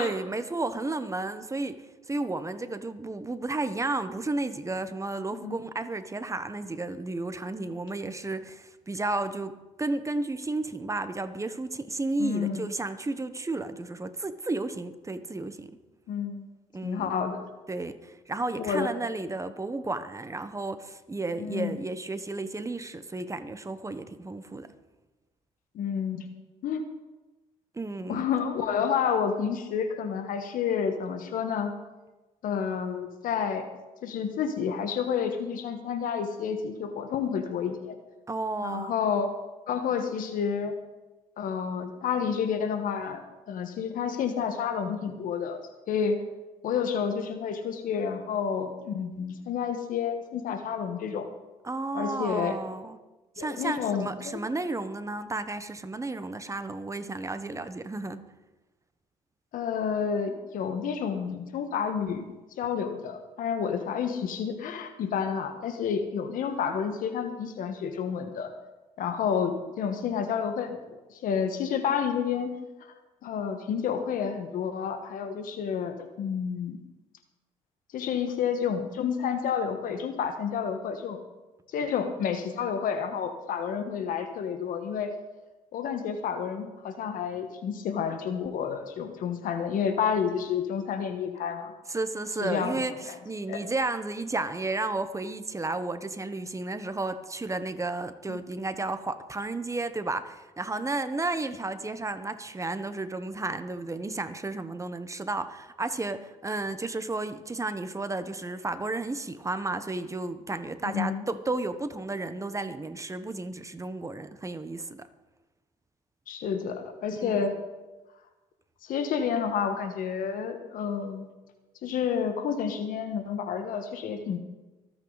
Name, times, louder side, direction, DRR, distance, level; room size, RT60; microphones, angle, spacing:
voice 1, 0.0-9.5 9.8-15.7 16.7-17.1 17.7-24.7 27.7-28.2 38.3-38.9 51.6-53.0 53.4-58.2 91.9-115.0 117.1-117.3, right 2 dB, 20° right, 11 dB, 1.3 m, -33 dB
voice 2, 12.2-12.7 16.1-16.5 16.8-17.5 18.6-18.9 21.4-21.8 25.7-26.3 26.6-26.9 28.1-31.7 32.4-33.7 34.0-38.0 38.6-39.3 39.7-40.8 41.4-45.6 45.9-46.2 46.6-51.3 51.9-52.6 53.4-54.4 59.5-62.3 62.6-68.5 69.0-72.5 72.8-72.9 73.2-76.8 77.9-81.2 81.7-85.2 85.7-91.7 92.4-93.2 93.5-93.6 98.3-98.4 110.9-111.3 116.3-117.6 118.8-121.3 121.8-124.4, left 7 dB, 70° left, 8 dB, 1.6 m, -30 dB
24.0 x 8.8 x 4.1 m, 1.1 s
supercardioid pair, 70°, 15 cm